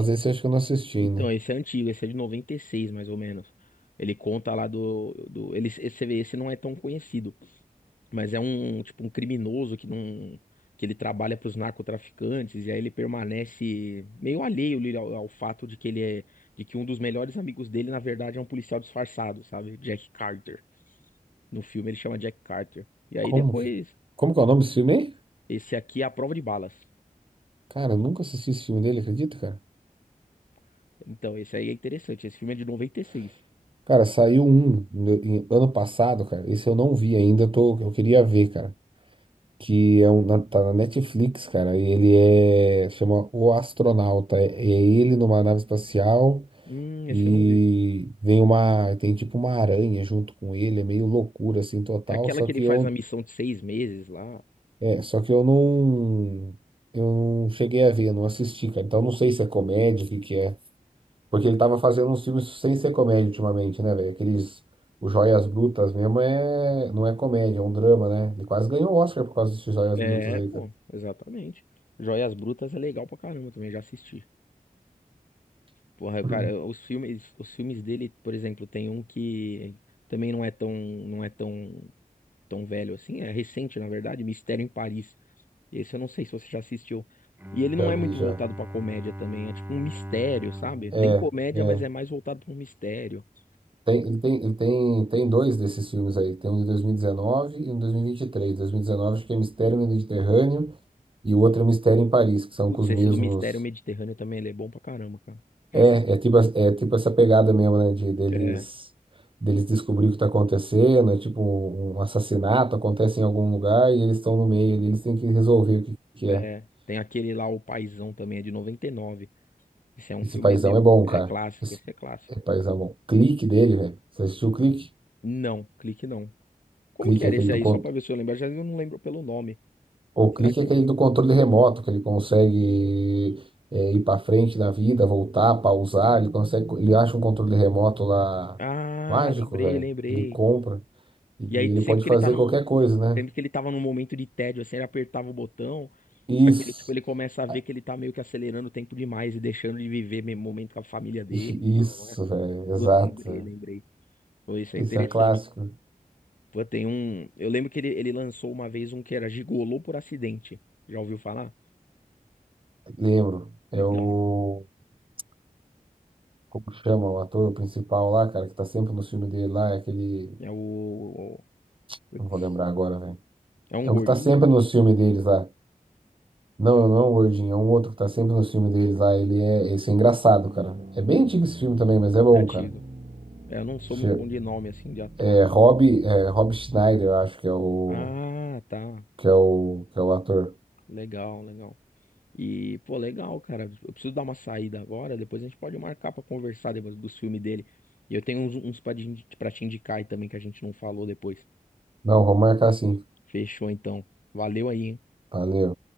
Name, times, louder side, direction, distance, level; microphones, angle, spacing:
voice 1, 0.0-1.2 23.3-23.5 24.2-25.1 27.8-29.6 33.9-38.7 39.6-46.4 47.1-52.3 52.6-52.9 54.8-56.5 56.9-60.5 61.3-64.6 65.0-70.5 76.2-76.5 87.8-88.4 90.9-91.2 91.6-91.8 93.9-100.7 101.2-103.5 105.7-108.9 109.4-116.4 120.2-121.3 121.6-121.8 122.5-124.9 127.0-127.8 130.2-138.6 139.1-139.8 140.1-140.8 141.4-143.2 146.3-146.7 151.3-153.4 154.8-155.7 163.0-163.4 163.7-164.6 166.5-170.3 171.9-173.2 173.9-175.5 176.6-182.7 183.9-184.2 185.2-188.1 189.2-190.5 202.0-203.0 205.3-205.8, right 2 dB, 35° right, 0.8 m, -21 dB
voice 2, 1.0-3.4 4.0-7.3 8.1-10.4 10.8-16.2 16.6-20.6 21.5-22.8 23.1-23.9 25.5-26.8 31.1-33.3 46.7-47.6 52.1-54.4 69.9-71.6 72.0-74.2 76.0-79.8 80.1-81.9 82.5-85.1 85.7-87.0 87.5-93.2 102.7-105.4 105.7-105.8 108.3-108.7 116.3-116.6 116.9-119.3 120.0-120.8 121.1-122.3 125.2-126.3 127.0-129.6 130.4-130.8 138.6-140.4 141.5-142.6 143.2-145.9 146.9-152.2 152.8-153.8 154.5-155.3 156.5-160.6 160.9-161.5 163.7-164.1 170.4-171.4 172.1-172.2 173.7-174.4 182.3-182.7 183.5-185.4 187.9-189.0 190.9-191.7 192.4-197.6 198.1-201.4 203.3-204.0 204.3-205.0, left 3 dB, 65° left, 2.3 m, -31 dB
Bowed string instrument, 87.4-92.4, right 1 dB, 15° right, 3.2 m, -39 dB
sound 1, 180.2-187.3, right 2 dB, 50° right, 6.9 m, -43 dB
wide cardioid pair, 45°, 15 cm